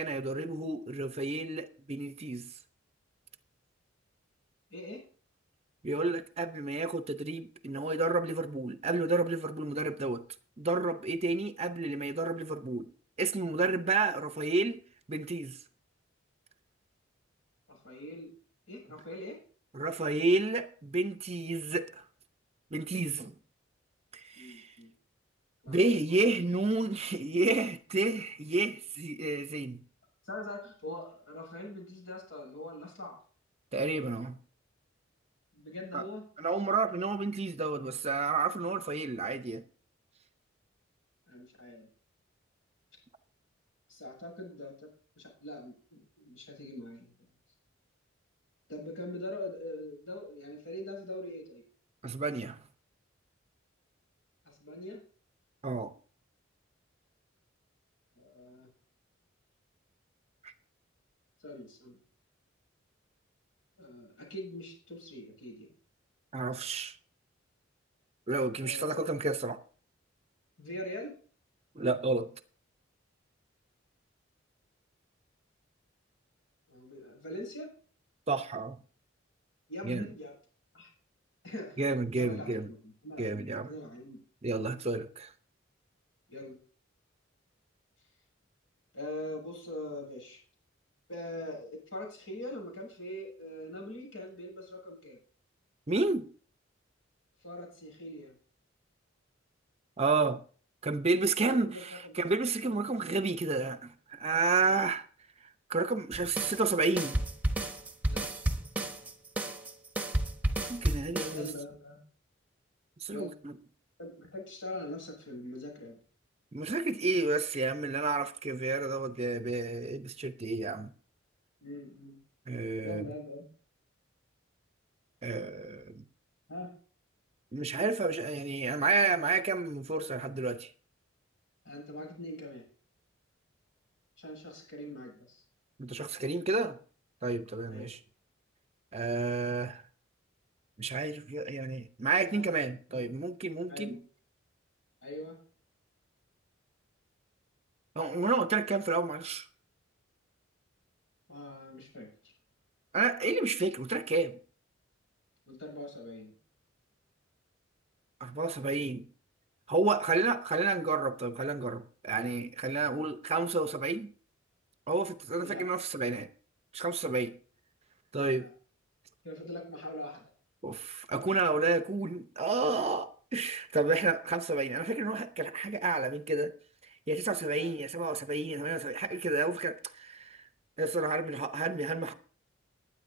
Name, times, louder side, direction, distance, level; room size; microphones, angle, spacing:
voice 1, 0.0-2.5 5.8-10.2 10.6-12.9 13.2-14.8 15.1-15.6 19.7-22.0 22.7-23.3 24.1-24.7 25.7-29.8 33.7-34.4 35.9-36.0 36.4-39.6 52.0-52.6 55.6-55.9 60.4-60.5 66.3-67.0 68.3-69.6 71.7-72.3 78.3-78.8 79.8-80.1 81.8-82.7 83.2-83.7 84.4-85.3 95.9-96.3 100.0-100.4 100.8-105.0 105.7-107.2 110.7-111.5 113.0-113.6 116.5-120.9 122.5-123.1 125.2-126.0 127.5-130.7 135.8-136.8 137.2-138.0 138.9-139.8 140.8-144.0 148.0-149.5 152.9-154.4 158.2-159.1 159.7-164.1 164.9-166.3 166.7-167.3 168.1-168.5 170.6-176.5 177.1-180.4 180.8-182.1, right 3 dB, 35° right, 0.7 m, -31 dB
voice 2, 4.7-5.0 17.7-18.3 18.7-19.4 24.4-24.9 25.6-25.8 30.2-33.2 35.5-36.3 41.3-41.9 43.9-44.9 45.2-47.1 48.7-51.6 54.5-55.0 58.2-58.7 61.4-62.0 63.8-65.7 68.6-69.2 70.6-71.1 76.7-77.7 79.7-80.3 80.7-80.9 81.4-81.9 82.1-84.2 86.3-86.6 88.9-90.4 91.1-95.2 97.4-98.3 101.4-102.1 102.6-102.8 104.6-104.8 108.1-108.3 111.3-112.0 113.1-113.3 114.0-116.0 121.6-122.2 122.8-123.5 126.5-126.7 131.6-132.7 134.2-135.4 137.7-137.9 142.3-142.4 142.9-143.1 143.7-144.0 145.0-145.4 151.3-152.1 155.5-156.3 162.9-163.1 165.4-165.6 168.4-168.5 169.2-170.3 177.6-177.7, left 1 dB, 85° left, 7.4 m, -42 dB
sound 1, 106.1-111.5, right 1 dB, 10° right, 1.2 m, -32 dB
20.0 x 9.7 x 2.7 m
head